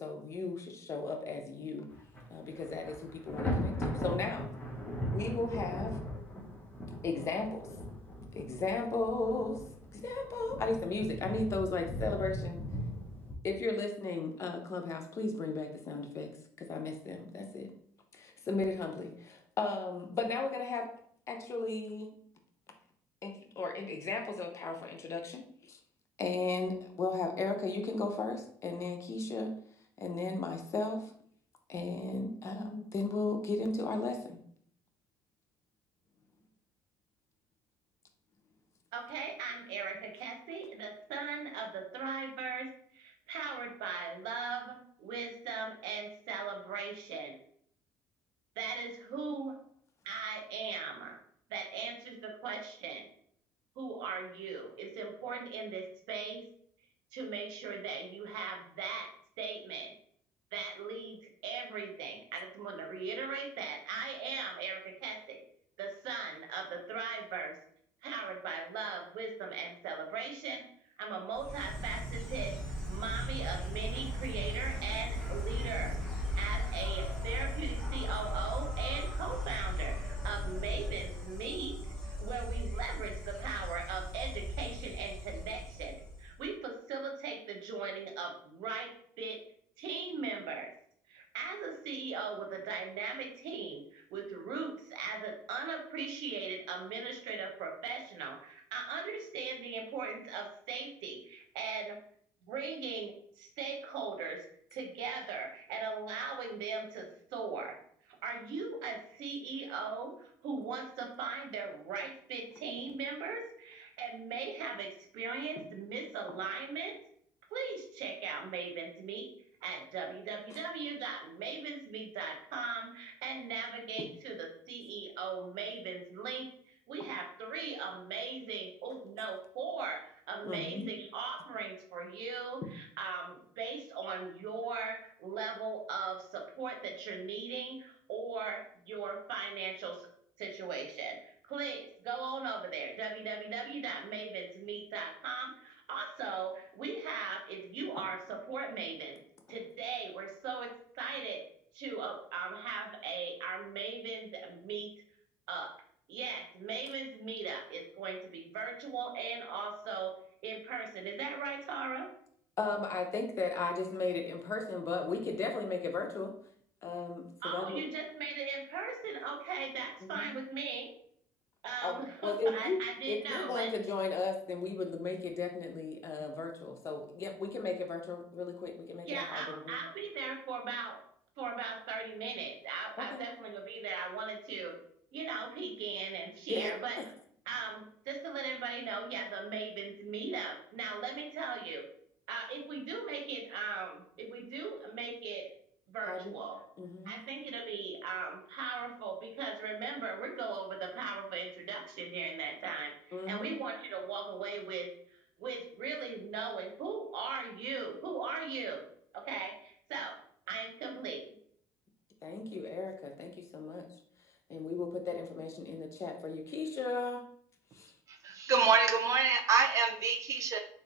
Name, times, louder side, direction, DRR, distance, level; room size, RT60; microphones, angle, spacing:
voice 1, 0.0-1.9 2.3-4.5 5.1-6.0 7.0-7.7 8.3-9.6 9.9-12.6 13.4-16.3 16.6-17.7 18.1-20.9 21.3-22.1 23.2-25.8 26.2-29.5 30.0-31.1 31.7-34.4 115.6-115.7 124.0-124.1 130.4-130.9 148.0-148.1 162.6-166.3 166.8-167.8 170.0-170.3 171.8-172.8 173.1-179.8 183.0-183.3 186.5-187.0 196.1-196.3 196.8-197.2 203.1-203.6 212.2-213.9 214.5-217.2 217.7-217.9, left 3 dB, 40° left, 5 dB, 0.6 m, -36 dB
Thunder, 1.9-2.2 2.5-13.3, equal, 20° left, 1.0 m, -39 dB
voice 2, 38.9-42.7 42.9-47.3 48.6-49.6 50.0-51.2 51.5-53.1 53.8-56.4 57.1-59.1 59.4-59.9 60.5-61.2 61.4-65.4 65.8-67.5 68.0-70.6 71.0-89.4 89.8-90.7 91.1-102.0 102.4-107.8 108.1-116.9 117.5-119.3 119.6-140.1 140.4-149.2 149.5-150.7 150.9-151.4 151.7-154.9 155.5-155.7 156.1-160.1 160.4-162.1 167.4-170.9 171.6-173.7 179.1-181.0 181.4-184.8 185.1-187.0 187.5-191.8 192.3-195.5 195.9-196.6 197.0-208.8 209.1-210.2 210.5-211.2, right 5 dB, 80° right, 3 dB, 0.8 m, -39 dB
Insect, 71.3-86.4, equal, 5° left, 1.4 m, -37 dB
voice 3, 218.2-220.6, right 5 dB, 45° right, 6 dB, 0.6 m, -27 dB
3.3 x 2.6 x 4.0 m, 0.63 s
cardioid pair, 95°, 7 cm